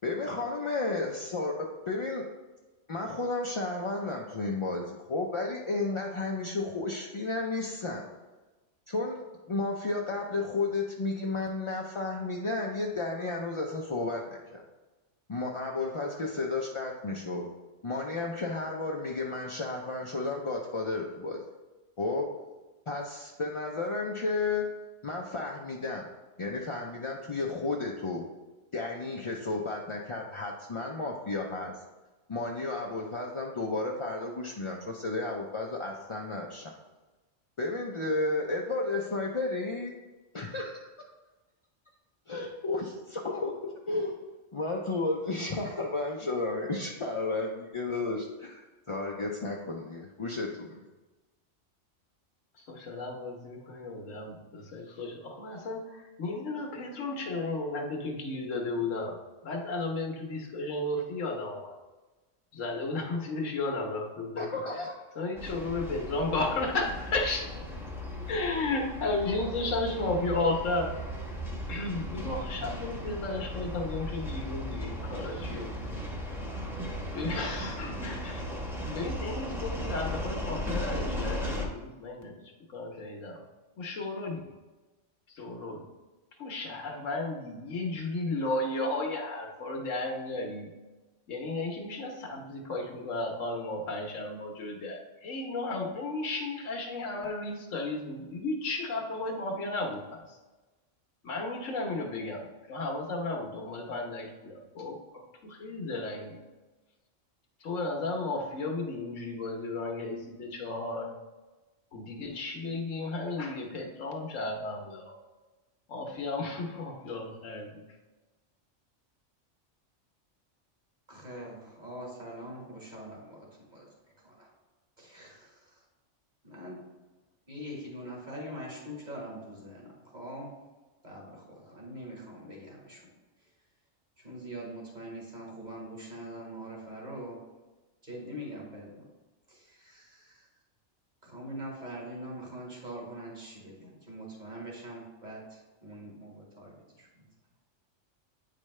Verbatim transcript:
ببین خانم سار... ببین من خودم شهروندم تو این بازی خب، ولی اینقدر همیشه خوشبینم نیستم، چون مافیا قبل خودت میگی من نفهمیدم، یه دنی هنوز اصلا صحبت نکرد، ما ابوالفضل که صداش قطع میشد، مانی هم که هر بار میگه من شهروند شدم گادفادر تو بازی خب. پس به نظرم که من فهمیدم، یعنی فهمیدم توی خودتو دنی که صحبت نکرد حتما مافیا هست. مانی و ابوالفضل هم دوباره فردا گوش میدم، چون صدای ابوالفضل رو اصلا نداشتم. ببین ادوارد اسنایپری من تو بازی شهروند شدم، این شهروند دیگه داداش تارگت نکن دیگه، گوشتون میدم. خوشحالم بازی میکنی، امیدوارم دو سایت خوش. آقا من اصلا نمیدونم پدرام چرا اینقدر به تو گیر داده بودم، بعد الان بهم تو دیسکاشن گفتی یادم آمد، زده بودم زیرش یادم رفته بودم اصلا این چون به پدرام کار نداشت، همیشه میذاشتمش مافیا آخر. آخ شب رو بزنش خودتم بگم چون دیگون دیگه کارا چیه. ببین این گفتی در نفر مافیا نداشت، من نمیش بکنم شنیدم و شورولی شورول تو شهروندی یه جوری لایه های حرفا رو در میاری، یعنی اینایی که میشینن سبزی پاک میکنن خانم ما پنجشنبه ماجور در ای نو هم میشینی قشنگ همه رو ریز تا ریز میگی هیچی قبل باید مافیا نبود. پس من میتونم اینو بگم چون حواسم نبود دنبال فندک بودم. خب تو خیلی زرنگی، تو به نظر مافیا بودی اینجوری بازی رنگ رسیده چهار دیگه چی بگیم، همین دیگه. پدرام شهروند بود، مافیا هم مافیا کردی. خیلی آقا سلام، خوشحالم باهاتون بازی میکنم. من یکی دو نفری مشکوک دارم تو ذهنم خب قبل خودم، ولی نمیخوام بگمشون چون زیاد مطمئن نیستم، خوبم گوش ندادم معارفه رو، جدی میگم پدرام. میخوام ببینم فردا اینا میخوان چیکار کنن، چی بگن که مطمئن بشم، بعد اون موقع تارگتشون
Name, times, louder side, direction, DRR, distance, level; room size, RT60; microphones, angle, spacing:
voice 1, 0.0-2.2 2.9-8.0 8.9-9.2 9.5-14.6 15.3-17.5 17.8-21.4 22.0-22.3 22.9-24.7 25.0-26.1 26.4-28.2 28.7-31.7 32.3-36.7 37.6-39.9 40.3-40.9 42.3-44.3 44.5-50.8 64.4-65.2, left 3 dB, 40° left, 0 dB, 0.4 m, -32 dB
voice 2, 52.6-59.2 59.4-61.7 62.5-64.6 65.2-67.5 68.3-70.9 71.7-75.7 77.1-78.4 78.8-82.3 82.7-83.4 83.8-84.5 85.3-85.8 86.4-90.7 91.3-100.4 101.2-106.4 107.6-111.1 111.9-115.1 115.9-117.8, left 2 dB, 85° left, 1 dB, 1.5 m, -34 dB
sound 1, 65.4-81.7, equal, ahead, 0.9 m, -36 dB
voice 3, 121.1-123.9 124.2-124.5 125.0-125.8 126.4-126.8 127.5-129.9 130.1-130.5 131.0-133.1 134.2-137.4 138.0-139.0 139.5-140.4 141.2-147.3, right 1 dB, 35° right, -3 dB, 1.9 m, -43 dB
8.5 x 5.1 x 3.2 m, 1.2 s
omnidirectional pair, 1.3 m